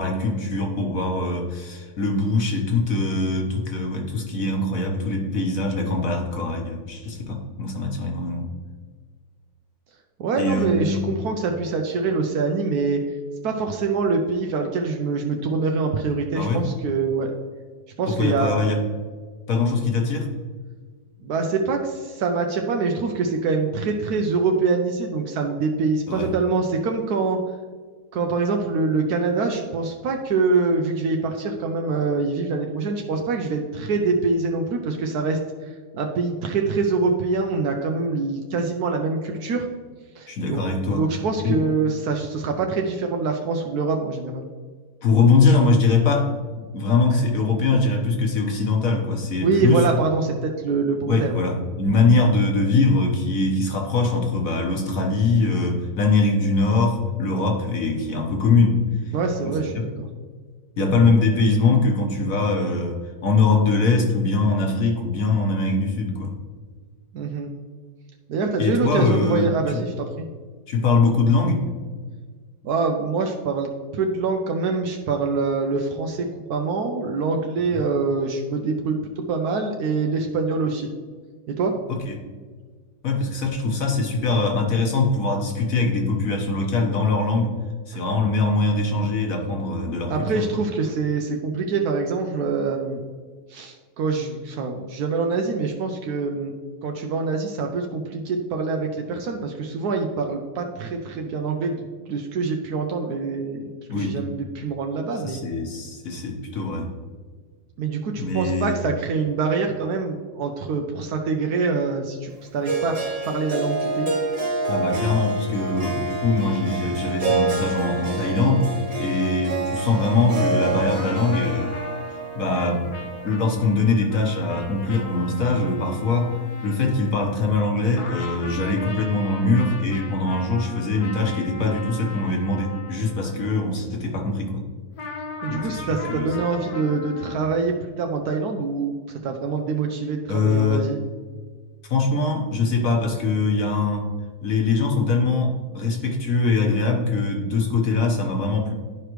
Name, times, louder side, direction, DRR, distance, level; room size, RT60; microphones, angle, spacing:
voice 1, 0.0-8.5 10.4-11.1 16.3-16.6 18.1-18.8 19.5-20.3 26.1-26.3 40.3-41.1 41.4-41.6 45.0-46.3 46.6-49.8 51.0-58.8 60.8-66.3 68.6-69.8 70.7-71.6 77.7-77.8 82.1-82.2 83.0-87.5 87.9-90.3 103.9-104.2 105.2-106.9 108.2-108.8 114.7-118.7 119.0-121.7 122.3-122.9 123.2-134.6 135.5-136.3 140.3-140.8 141.9-144.1 144.4-148.7, left 3 dB, 60° left, 1 dB, 1.5 m, -22 dB
voice 2, 10.2-13.0 13.4-17.3 18.0-18.5 21.2-27.4 28.1-39.7 40.2-44.5 49.4-51.4 59.1-60.1 67.1-67.5 68.3-70.3 72.6-80.9 81.5-81.8 90.1-93.0 93.5-96.5 96.8-105.4 107.8-113.0 113.3-114.1 135.4-141.0, right 4 dB, 75° right, 2 dB, 1.2 m, -25 dB
Harp, 112.6-124.8, right 2 dB, 35° right, 0.7 m, -28 dB
sound 1, 120.9-127.7 128.0-133.9 135.0-137.4, left 3 dB, 75° left, 1.6 m, -37 dB
11.0 x 5.0 x 3.1 m, 1.5 s
omnidirectional pair, 1.7 m